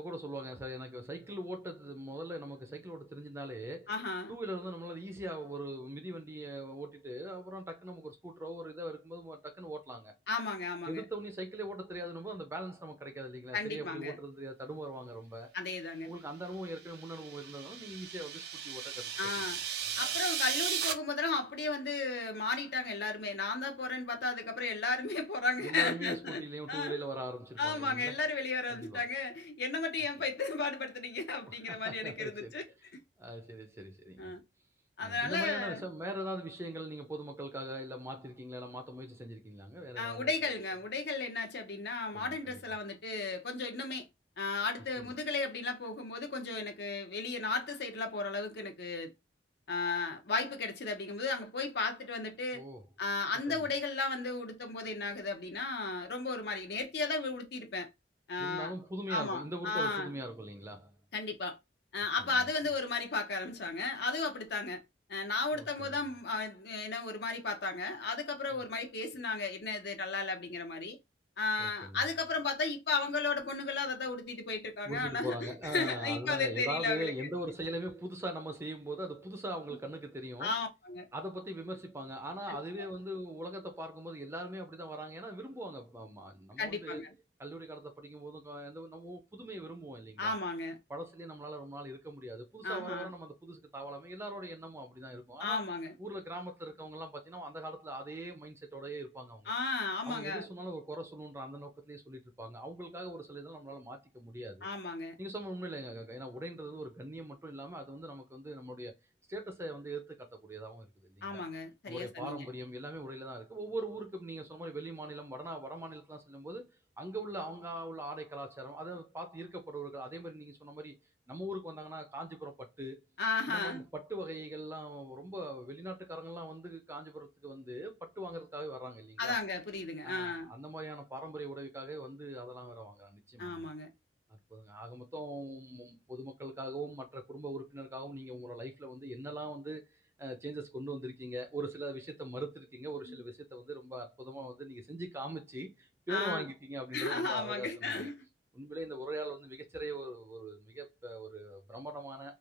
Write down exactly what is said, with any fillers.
கூட சொல்லுவாங்க சார் எனக்கு சைக்கிள் ஓட்டது முதல்ல நமக்கு சைக்கிள் ஓட்ட தெரிஞ்சிருந்தாலே ஆஹா. டூ வீலர் வந்து நம்மளால ஈஸியா ஒரு மிதிவண்டியை ஓட்டிட்டு அப்புறம் டக்குன்னு நமக்கு ஒரு ஸ்கூட்டரோ ஒரு இதா இருக்கும்போது டக்குன்னு ஓட்டலாங்க. ஆமாங்க, ஆமாங்க. எடுத்தவொடனே சைக்கிளே ஓட்ட தெரியாதுன்னும் போது அந்த பேலன்ஸ் நமக்கு கிடைக்காது இல்லைங்களா? சரியா எப்படி கண்டிப்பாங்க. ஓட்டுறது தெரியாது தடுமாறுவாங்க ரொம்ப. அதேதாங்க. உங்களுக்கு அந்த அனுபவம் ஏற்கனவே முன் அனுபவம் இருந்ததுனால நீங்க ஈஸியா வந்து ஸ்கூட்டி ஓட்ட ஆ. கத்துக்கிட்டீங்க. அப்புறம் கல்லூரி போகும்போதெல்லாம் அப்படியே வந்து மாறிட்டாங்க எல்லாருமே. நான் தான் போறேன்னு பார்த்தா, அதுக்கப்புறம் எல்லாருமே போறாங்க. எல்லாருமே ஸ்கூட்டிலயும், ஆ. டூ வீலர்ல வர ஆரம்பிச்சிருப்பாங்க ஆமாங்க. இல்லைங்களா? எல்லாரும் வெளிய வர கண்டிப்பா. ஆரம்பிச்சுட்டாங்க. என்ன மட்டும் ஏன் பைத்தியம் பாடுபடுத்துனீங்க அப்படிங்கிற மாரி எனக்கு சரி. இருந்துச்சு. ஆ சரி, சரி, சரிங்க. ஆ. ம். இந்த அதனால மாதிரியான விஷயம் வேற ஏதாவது விஷயங்கள் நீங்க பொதுமக்களுக்காக இல்ல மாத்திருக்கீங்களா? இல்ல மாத்த முயற்சி செஞ்சிருக்கீங்களாங்க? வேற ஆ ஏதாவது? உடைகள்ங்க. உடைகள் என்னாச்சு அப்டின்னா, சொல்லுங்க, மாடர்ன் ட்ரெஸ் சொல்லுங்க. எல்லாம் வந்துட்டு கொஞ்சம் இன்னுமே அ அடுத்து நிச்சயமா. முதுகலை அப்டிலாம் போகும்போது கொஞ்சம் எனக்கு வெளிய நார்த் சைட்லாம் போற அளவுக்கு எனக்கு ஆ வாய்ப்பு கிடைச்சது அப்படிங்கும்போது, அங்க போய் பார்த்துட்டு வந்துட்டு, ஓ! அ அந்த சூப்பருங்க. உடைகள்லாம் வந்து உடுத்தும்போது என்ன ஆகுது அப்டின்னா, ரொம்ப ஒரு மாரி நேர்த்தியா தான் உடுத்தியிருப்பேன். ஆ இருந்தாலும் புதுமையா ஆமா. இருக்கும். இந்த ஆ உடுத்த ஒரு புதுமையா இருக்கும் இல்லைங்களா? கண்டிப்பா. அ அப்ப நிச்சயமா, அது வந்து நிச்சயமா. ஒரு மாரி பார்க்க ஆரம்பிச்சாங்க. அதுவும் அப்படித்தாங்க. அ நான் உடுத்தம்போது ஓகேங்க. தான் அ என்ன ஒரு மாரி பார்த்தாங்க. அதுக்கப்புறம் ஒரு ம். மாரி பேசுனாங்க. "என்ன இது நல்லா இல்ல" அப்படிங்கிற மாரி. ஆ ஓகேங்க. அதுக்கப்புறம் பார்த்தா, இப்ப அவங்களோட பொண்ணுங்கலாம் அத தான் உடுத்திட்டு போயிட்டு இருக்காங்க. உடுத்திட்டு ஆனா போறாங்க. ஆ இப்ப அதுதாங்க. அது தெரியல ஏதாவது அவங்களுக்கு. எந்த ஒரு செயலுமே புதுசா நம்ம செய்யும்போது, அது புதுசா அவங்களுக்கு கண்ணுக்கு தெரியும். ஆமாங்க. அத பத்தி விமர்சிப்பாங்க. ஆனா, அதுவே கண்டிப்பா. வந்து உலகத்த பார்க்கும்போது எல்லாருமே அப்படிதான் வராங்க. ஏன்னா விரும்புவாங்க. ஆமா. நம்ம வந்து கண்டிப்பாங்க. கல்லூரி காலத்துல படிக்கும்போதும் க எந்த நம்ம புதுமைய விரும்புவோம் இல்லைங்களா? ஆமாங்க. பழசுலயே நம்மளால ரொம்ப நாள் இருக்க முடியாது. புதுசா வர, ஆஹா. வர நம்ம அந்த புதுசுக்கு தாவலாமே எல்லாரோட எண்ணமும் அப்படிதான் இருக்கும். ஆனா, ஆமாங்க. ஊர்ல கிராமத்துல இருக்கவங்கலாம் பார்த்தீங்கன்னா, அந்த காலத்துல அதே மைண்ட் செட்டோடயே இருப்பாங்க அவங்க. ஆ அவங்க ஆமாங்க. எது சொன்னாலும் ஒரு குறை சொல்லணுன்ற அந்த நோக்கத்திலேயே சொல்லிட்டு இருப்பாங்க. அவங்களுக்காக ஒரு சில இதெல்லாம் நம்மளால மாத்திக்க முடியாது. ஆமாங்க. நீங்க சொன்ன உண்மையிலேங்க. ஏன்னா உடைன்றது ஒரு கண்ணியம் மட்டும் இல்லாம, அது வந்து நமக்கு வந்து நம்முடைய ஸ்டேட்டஸ வந்து எடுத்து காட்டக்கூடியதாவும் இருக்குது இல்லீங்களா? ஆமாங்க. சரியா நம்முடைய சொன்னீங்க. பாரம்பரியம் எல்லாமே உடையில தான் இருக்கு. ஒவ்வொரு ஊருக்கும் நீங்க சொன்ன மாரி வெளி மாநிலம், வடநா வட மாநிலத்துலாம் செல்லும்போது, அங்க உள்ள அவங்க உள்ள ஆடை கலாச்சாரம், அத பார்த்து ஈர்க்கப்படுவர்கள். அதே மாரி நீங்க சொன்ன மாரி நம்ம ஊருக்கு வந்தாங்கன்னா, காஞ்சிபுரம் பட்டு, இந்த ஆஹா. மாரி பட்டு வகைகள்லாம் ரொம்ப வெளிநாட்டுக்காரங்கலாம் வந்து காஞ்சிபுரத்துக்கு வந்து பட்டு வாங்குறதுக்காகவே வர்றாங்க இல்லீங்களா? அதாங்க புரியுதுங்க. ஆ ஆ. அந்த மாரியான பாரம்பரிய உடைக்காகவே வந்து அதெல்லாம் வேற வாங்குறாங்க. நிச்சயமாங்க. ஆமாங்க. அற்புதங்க. ஆக மொத்தம் ம் பொதுமக்களுக்காகவும், மற்ற குடும்ப உறுப்பினருக்காகவும் நீங்க உங்களோட லைஃப்ல வந்து என்னலாம் வந்து அ சேஞ்சஸ் கொண்டு வந்திருக்கீங்க. ஒரு சில விஷயத்த மறுத்திருக்கீங்க. ஒரு சில விஷயத்த வந்து ரொம்ப அற்புதமா வந்து நீங்க செஞ்சு காமிச்சு, ஆ. பேரும் வாங்கியிருக்கீங்க அப்படின்றத ரொம்ப அழகா ஆமாங்க. சொன்னீங்க. உண்மையிலேயே இந்த உரையாடல் வந்து மிகச்சிறைய ஒரு ஒரு மிக ப ஒரு பிரம்மாண்டமான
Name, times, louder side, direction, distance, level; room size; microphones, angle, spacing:
voice 1, 0.0-3.9 4.3-10.2 10.9-15.6 16.1-19.4 19.9-20.2 25.6-28.1 28.7-29.0 31.5-32.6 33.2-34.4 35.0-40.3 42.1-42.6 45.0-45.1 52.5-52.8 53.5-53.7 58.4-60.9 62.2-62.5 65.5-66.0 68.5-68.6 71.6-72.0 74.8-80.6 81.1-87.0 87.4-90.3 90.9-95.6 96.0-99.5 100.1-104.7 105.2-108.9 109.3-111.4 111.9-116.7 117.0-121.0 121.3-123.0 123.5-129.4 130.0-133.6 134.3-139.8 140.2-148.1 148.5-152.3, right 1 dB, 15° right, 0.5 m, -42 dB
voice 2, 3.9-4.3 10.3-11.0 13.5-14.2 15.5-16.1 19.2-19.6 20.0-26.4 26.7-27.0 27.6-32.6 34.2-34.4 35.0-35.8 40.0-44.1 44.4-49.1 49.7-52.6 53.0-57.9 58.3-58.7 59.1-60.1 61.1-61.6 61.9-64.8 65.1-71.0 71.4-77.3 80.4-81.1 82.5-82.6 86.6-87.1 90.2-90.8 92.6-93.1 95.4-95.9 99.5-100.4 104.6-105.1 111.2-112.5 123.2-123.8 129.2-130.5 133.4-133.9 143.1-143.2 146.1-146.4 146.9-148.2, left 3 dB, 65° left, 0.7 m, -34 dB
sound 1, 16.8-20.9, right 9 dB, 60° right, 0.5 m, -36 dB
3.1 x 2.5 x 2.4 m
head